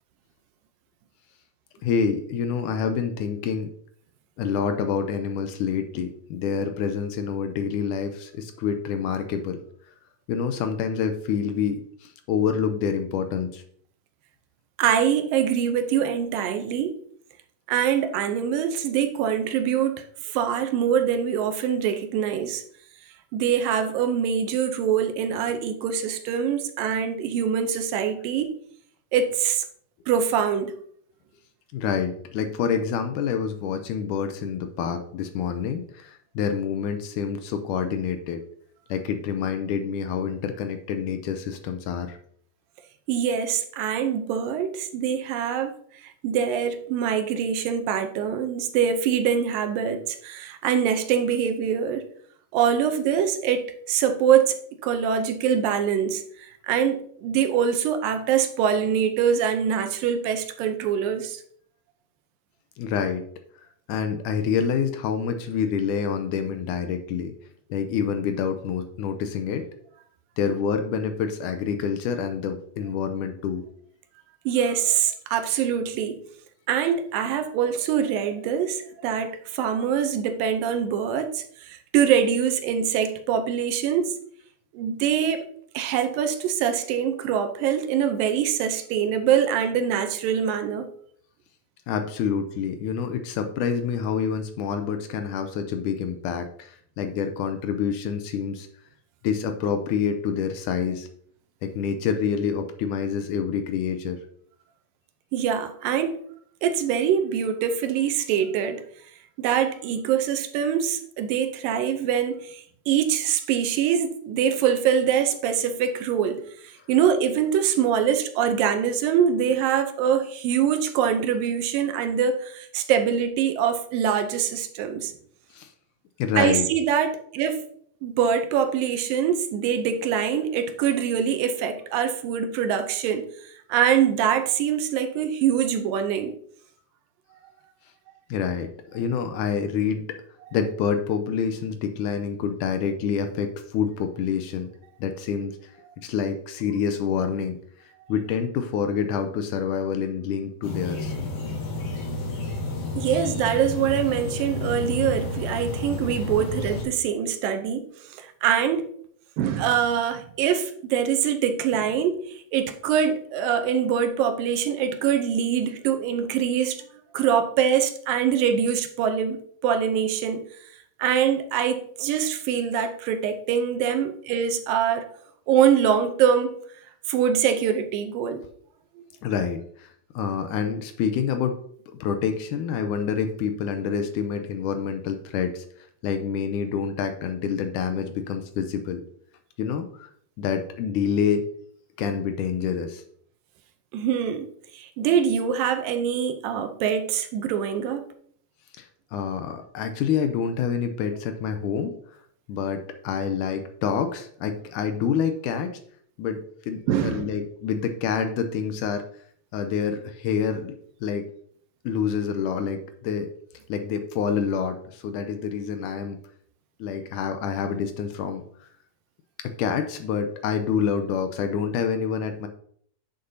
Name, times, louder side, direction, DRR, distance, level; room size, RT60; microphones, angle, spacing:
voice 1, 1.8-3.7 4.4-9.6 10.3-13.6 31.7-38.4 38.9-42.2 62.8-63.2 63.9-67.3 67.7-69.6 70.4-73.6 91.9-98.7 99.2-101.1 101.6-104.2 125.5-125.7 126.2-126.7 138.3-140.0 140.5-144.7 145.0-145.7 146.0-147.6 148.1-151.1 179.2-179.9 180.2-181.6 182.0-185.7 186.0-189.0 189.6-190.1 190.4-191.4 192.0-193.0 198.8-202.0 202.5-205.7 206.2-206.4 206.7-209.0 209.5-210.8 211.0-211.2 211.8-213.3 213.7-216.2 216.8-218.4 219.6-222.5, left 7 dB, 80° left, 7 dB, 1.9 m, -27 dB
voice 2, 14.8-16.9 17.7-22.6 23.3-28.5 29.1-29.6 30.1-30.7 43.1-45.7 46.0-52.0 52.5-61.4 74.5-76.2 76.7-84.2 84.7-85.4 85.7-90.9 105.3-106.1 106.6-108.8 109.4-125.1 126.4-127.6 128.0-136.3 153.0-158.8 159.4-166.9 167.1-170.5 171.0-175.1 175.5-176.5 177.1-178.4 193.9-194.5 194.7-198.0 206.9-207.3, right 8 dB, 80° right, 8 dB, 2.3 m, -24 dB
sound 1, 150.6-156.8, left 2 dB, 60° left, 3.1 m, -30 dB
9.4 x 6.7 x 2.7 m, 0.62 s
omnidirectional pair, 4.1 m